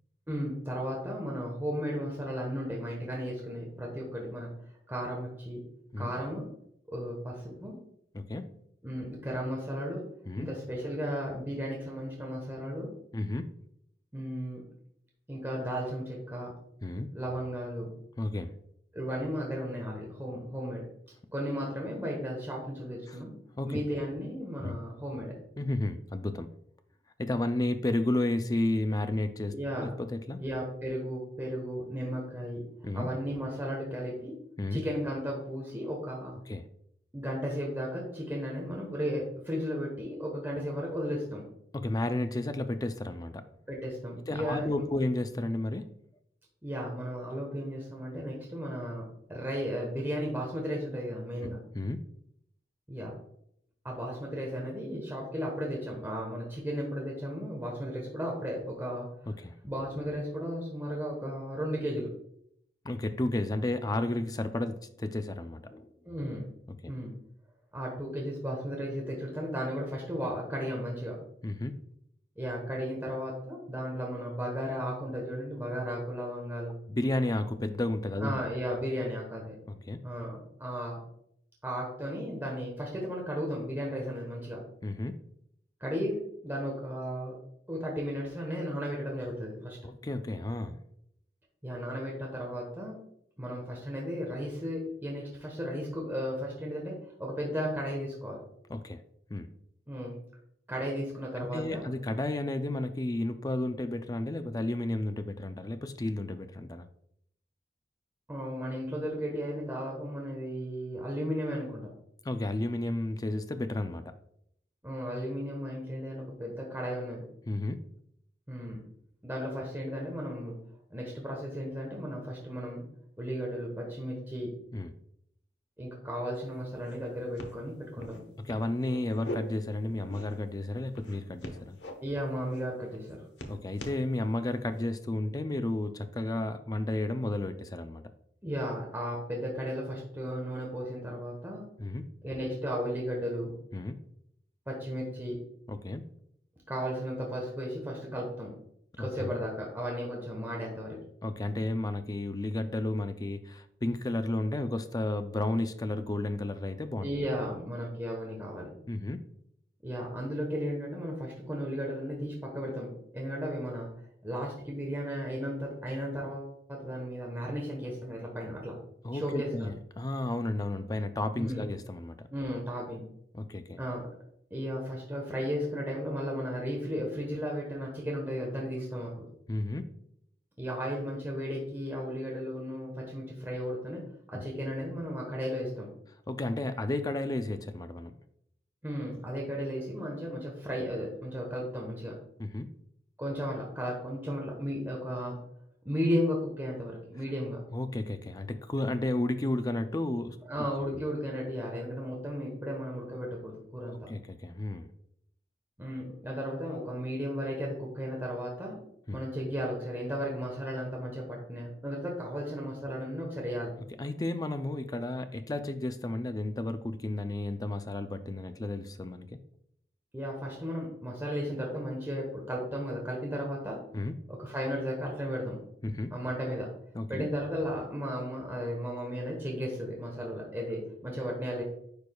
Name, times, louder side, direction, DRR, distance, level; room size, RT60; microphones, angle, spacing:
voice 1, 0.3-4.5 4.9-5.6 6.0-6.5 6.9-7.8 8.8-10.0 10.3-12.9 14.1-14.6 15.3-16.5 17.1-17.9 18.9-20.8 21.3-23.3 23.6-25.3 29.5-29.9 30.4-32.6 32.9-34.3 34.7-36.3 37.1-41.4 43.7-44.9 46.6-51.6 52.9-53.1 53.8-59.1 59.6-62.1 66.0-66.5 66.9-67.1 67.7-71.2 72.4-76.8 78.2-79.5 80.0-81.0 81.6-84.6 85.8-87.4 87.7-89.8 91.6-93.0 93.4-98.4 99.9-100.1 100.7-101.9 108.3-111.9 114.8-117.2 118.5-118.8 119.2-120.6 120.9-122.9 123.2-124.5 125.8-128.2 131.1-131.2 132.0-133.2 138.4-141.6 142.2-143.5 144.7-145.4 146.7-148.5 149.0-151.0 157.0-158.7 159.8-163.9 164.2-168.8 169.1-169.7 171.3-171.7 172.3-173.0 173.8-174.1 174.5-179.3 180.6-184.0 184.3-185.9 188.8-192.1 193.2-195.4 195.8-197.6 200.5-204.0 205.8-208.8 209.1-213.7 220.1-223.8 224.3-225.6 226.1-226.7 227.1-231.6, equal, 10° right, -2 dB, 1.1 m, -35 dB
voice 2, 8.1-8.6 10.3-10.5 13.1-13.5 16.8-17.1 18.2-18.6 23.1-23.2 23.6-23.8 24.6-24.8 25.6-26.5 27.2-30.4 32.8-33.1 34.6-34.8 36.5-36.7 41.7-43.4 44.3-45.9 51.7-52.1 59.3-59.5 62.8-65.9 66.8-66.9 71.4-71.8 76.9-78.4 79.7-80.0 84.8-85.2 89.8-90.8 98.7-99.0 99.3-99.5 101.4-106.9 112.2-114.1 117.5-117.9 124.7-124.9 128.4-131.8 133.5-138.1 141.8-142.1 143.7-144.0 145.7-146.1 149.0-149.3 151.2-157.1 158.9-159.3 169.0-172.3 173.3-173.8 179.5-180.0 184.3-184.4 186.3-188.1 192.4-192.7 197.7-200.4 203.9-204.9 209.1-209.2 214.0-219.4 223.9-224.1 225.8-226.1 226.9-227.3, left 2 dB, 20° left, 9 dB, 0.4 m, -32 dB
sound 1, 126.4-126.5 126.7-127.1 127.4-127.6 128.0-128.2 128.5-129.4 129.9-130.5 130.9-131.9 132.4-132.6 132.9-134.0 134.6-134.9, left 1 dB, 80° left, 1.0 m, -42 dB
9.4 x 4.7 x 2.3 m, 0.71 s
head